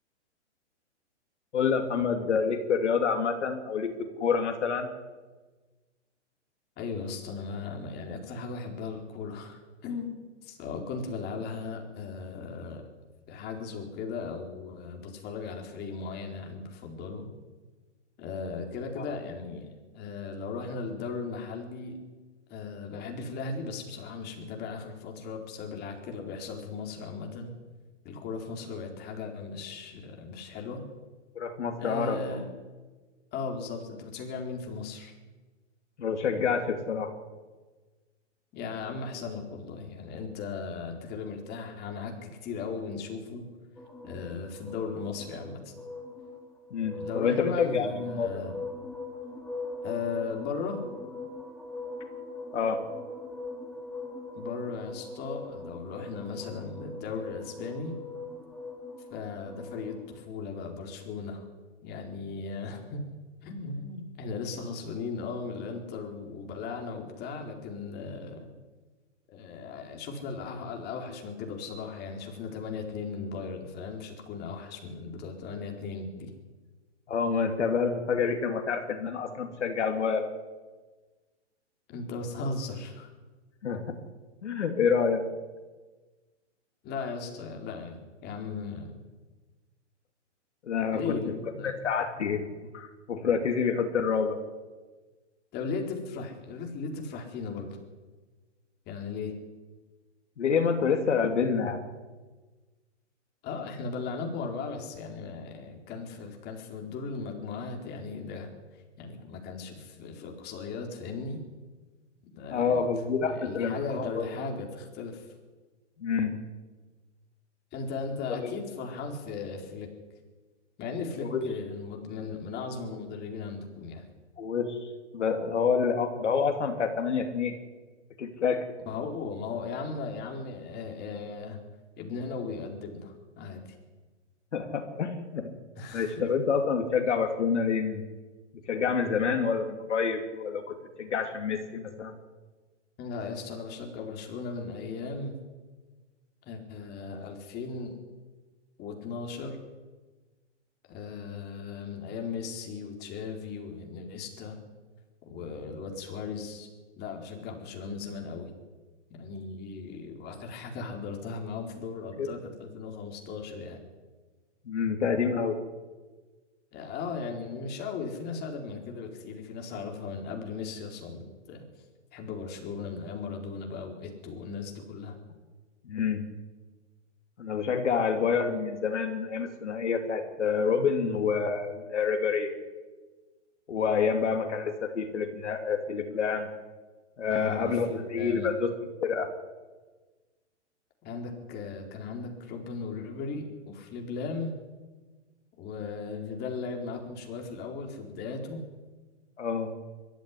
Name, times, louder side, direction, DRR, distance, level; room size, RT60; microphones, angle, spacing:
voice 1, 1.5-4.9 31.3-32.2 36.0-37.1 46.7-48.4 52.5-52.9 77.1-80.2 83.6-83.8 84.4-85.3 90.6-91.2 91.6-92.4 92.7-94.4 100.4-101.8 112.5-114.2 116.0-116.3 118.4-118.5 121.2-121.4 124.4-127.5 128.2-128.7 134.5-135.5 135.9-138.1 138.7-142.1 162.2-162.3 164.7-165.6 175.8-176.2 177.4-182.5 183.7-186.5 187.2-188.7 189.0-189.3 199.4-199.7, left 6 dB, 75° left, 6 dB, 2.8 m, -28 dB
voice 2, 6.8-12.8 13.3-17.3 18.2-22.0 22.5-27.5 28.0-30.8 31.8-32.5 33.3-35.1 38.5-43.4 44.0-45.7 46.9-48.6 49.8-50.8 54.3-58.0 59.1-61.5 61.8-63.0 63.4-68.5 69.3-76.3 81.9-83.1 86.8-88.9 90.9-91.3 91.6-91.7 95.5-97.8 98.9-99.4 103.4-111.4 112.3-112.8 113.3-115.3 117.7-119.9 120.8-124.1 128.9-131.6 132.0-133.6 135.8-136.2 143.0-145.4 146.5-147.9 148.8-149.6 150.9-154.6 155.3-156.7 157.0-158.5 159.2-163.8 166.7-171.6 172.1-175.2 187.3-188.5 191.0-194.5 195.6-198.6, left 4 dB, 25° left, 2 dB, 4.3 m, -37 dB
sound 1, 43.8-60.2, left 2 dB, ahead, 1.9 m, -42 dB
22.0 x 13.5 x 9.8 m, 1.3 s
hypercardioid pair, 135°, 36 cm